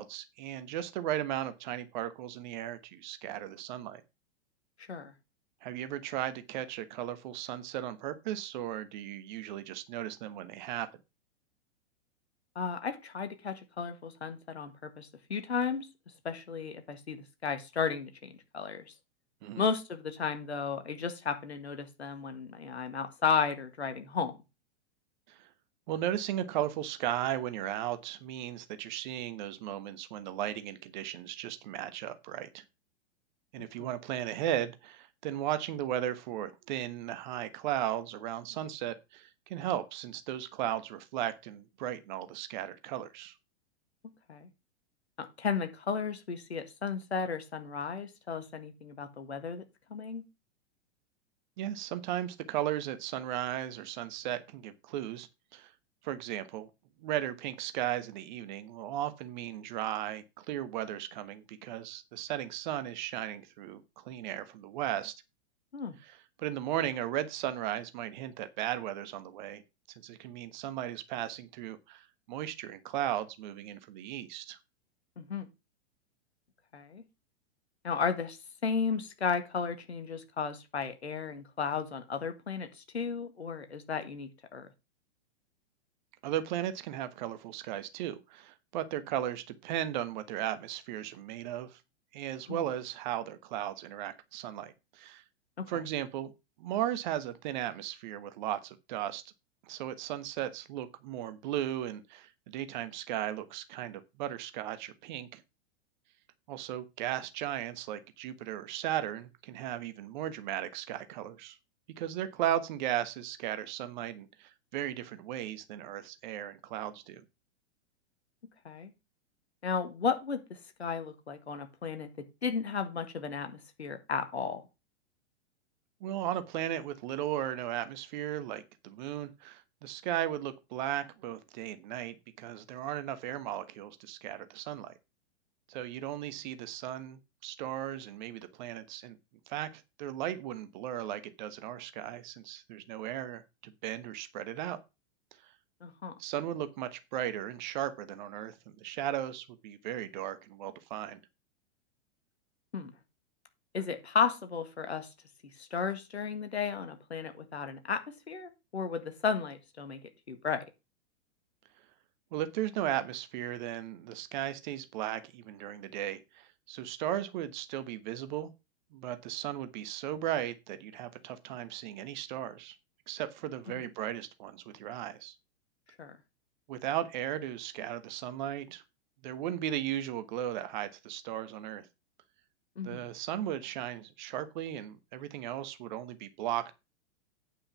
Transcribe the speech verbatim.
clouds and just the right amount of tiny particles in the air to scatter the sunlight. Sure. Have you ever tried to catch a colorful sunset on purpose, or do you usually just notice them when they happen? Uh, I've tried to catch a colorful sunset on purpose a few times, especially if I see the sky starting to change colors. Hmm. Most of the time, though, I just happen to notice them when I- I'm outside or driving home. Well, noticing a colorful sky when you're out means that you're seeing those moments when the lighting and conditions just match up right. And if you want to plan ahead, then watching the weather for thin, high clouds around sunset can help since those clouds reflect and brighten all the scattered colors. Okay. Now, can the colors we see at sunset or sunrise tell us anything about the weather that's coming? Yes, sometimes the colors at sunrise or sunset can give clues. For example, red or pink skies in the evening will often mean dry, clear weather's coming because the setting sun is shining through clean air from the west. Hmm. But in the morning, a red sunrise might hint that bad weather's on the way, since it can mean sunlight is passing through moisture and clouds moving in from the east. Mm-hmm. Okay. Now, are the same sky color changes caused by air and clouds on other planets too, or is that unique to Earth? Other planets can have colorful skies too, but their colors depend on what their atmospheres are made of, as well Mhm. as how their clouds interact with sunlight. For Okay. example, Mars has a thin atmosphere with lots of dust, so its sunsets look more blue and the daytime sky looks kind of butterscotch or pink. Also, gas giants like Jupiter or Saturn can have even more dramatic sky colors because their clouds and gases scatter sunlight in very different ways than Earth's air and clouds do. Okay. Now, what would the sky look like on a planet that didn't have much of an atmosphere at all? Well, on a planet with little or no atmosphere, like the Moon, the sky would look black both day and night because there aren't enough air molecules to scatter the sunlight. So you'd only see the sun, stars, and maybe the planets. And in fact, their light wouldn't blur like it does in our sky since there's no air to bend or spread it out. Uh huh. The sun would look much brighter and sharper than on Earth, and the shadows would be very dark and well defined. Hmm. Is it possible for us to see stars during the day on a planet without an atmosphere, or would the sunlight still make it too bright? Well, if there's no atmosphere, then the sky stays black even during the day. So stars would still be visible, but the sun would be so bright that you'd have a tough time seeing any stars, except for the very Mhm. brightest ones with your eyes. Sure. Without air to scatter the sunlight, there wouldn't be the usual glow that hides the stars on Earth. Hmm. The sun would shine sharply and everything else would only be blocked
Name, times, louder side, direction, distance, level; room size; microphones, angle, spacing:
voice 1, 0.0-4.0 5.6-10.9 19.4-19.6 25.3-25.5 25.9-32.6 33.5-43.3 51.6-55.7 56.0-56.7 57.0-65.1 66.0-69.6 70.0-74.6 86.2-91.8 92.1-95.2 95.7-96.3 96.6-99.2 99.7-105.4 106.5-111.6 112.0-117.2 126.0-134.9 135.7-139.2 139.5-144.8 146.2-151.2 162.3-168.5 168.9-172.7 173.1-175.3 176.7-178.8 179.2-181.9 182.8-186.7, right 12 dB, 45° right, 1.3 m, -36 dB
voice 2, 12.6-15.9 16.2-18.9 19.6-24.3 33.8-33.9 44.3-44.5 45.2-49.6 49.9-50.2 65.7-65.9 75.2-75.5 76.7-77.0 77.8-84.7 92.5-92.6 95.6-95.7 118.7-118.9 119.6-124.6 145.8-146.1 152.7-152.9 153.7-155.1 155.6-160.0 160.3-160.6 173.7-173.8 176.0-176.2 182.8-183.1, left 5 dB, 70° left, 1.9 m, -34 dB
9.3 x 5.4 x 5.8 m
figure-of-eight pair, 100°, 33 cm